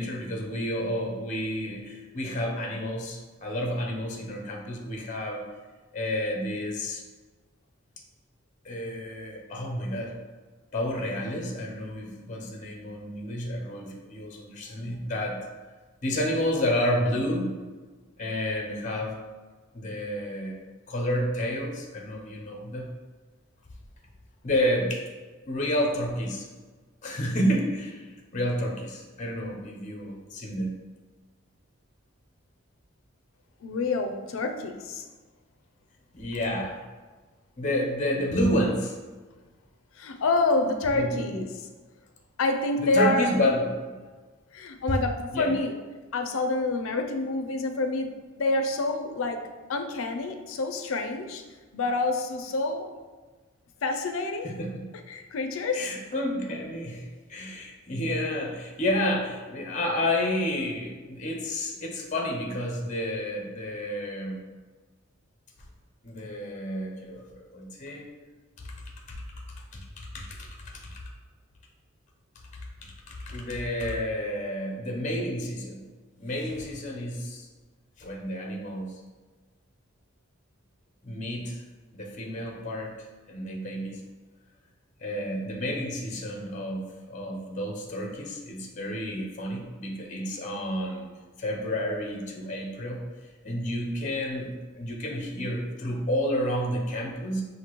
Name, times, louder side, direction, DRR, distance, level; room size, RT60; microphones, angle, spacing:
voice 1, 0.0-5.4 5.9-7.0 8.6-10.1 10.7-15.4 16.0-17.5 18.2-19.2 19.7-20.6 20.9-22.9 24.4-25.1 25.5-26.5 27.0-28.1 28.3-30.8 36.1-36.8 37.6-39.0 40.9-41.4 42.8-44.0 45.3-45.5 54.4-54.8 55.7-64.4 66.0-68.1 68.6-68.7 69.1-69.2 69.7-71.0 72.8-75.8 76.2-77.5 78.0-79.0 81.0-81.6 81.9-82.9 83.3-84.0 85.0-91.1 91.4-93.0 93.4-97.4, left 1 dB, 35° left, 0 dB, 0.6 m, -30 dB
voice 2, 33.6-35.1 40.0-41.7 42.4-43.3 44.5-45.8 46.1-51.4 51.7-52.9 53.8-54.5 55.1-56.0, left 2 dB, 80° left, 5 dB, 0.5 m, -27 dB
5.9 x 2.6 x 3.0 m, 1.3 s
head